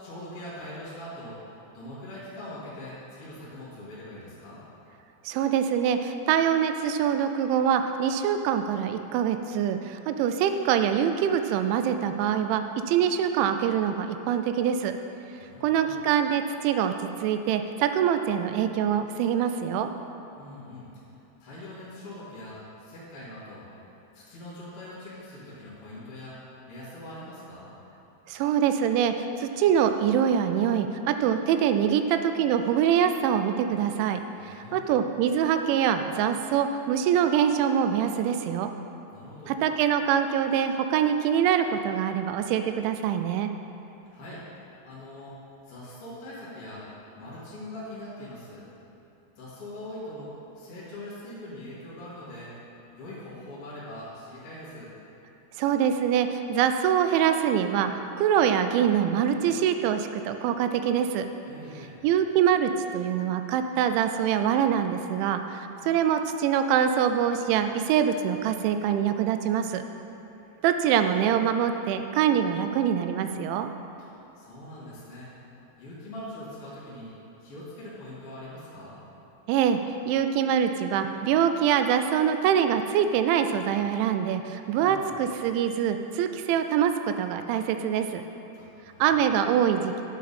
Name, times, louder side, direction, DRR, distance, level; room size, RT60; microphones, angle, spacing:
voice 1, 0.0-1.4 1.7-4.6 15.4-16.0 20.4-20.9 21.4-23.6 24.1-26.3 26.7-27.7 34.3-35.0 39.1-39.5 44.1-44.4 44.9-45.3 45.7-46.8 47.2-48.6 49.4-50.3 50.5-52.5 52.9-54.9 61.4-62.0 74.3-75.3 75.8-77.1 77.4-78.9 84.8-85.2 88.6-89.0, left 1 dB, 45° left, -10 dB, 2.1 m, -42 dB
voice 2, 5.3-14.9 15.6-19.9 28.3-29.1 29.4-38.7 39.6-43.5 55.6-57.9 58.2-61.3 62.0-69.8 70.6-73.7 79.5-79.8 80.1-88.2 89.0-90.0, right 8 dB, 85° right, 8 dB, 2.8 m, -24 dB
10.5 x 8.3 x 4.2 m, 2.9 s
omnidirectional pair, 5.3 m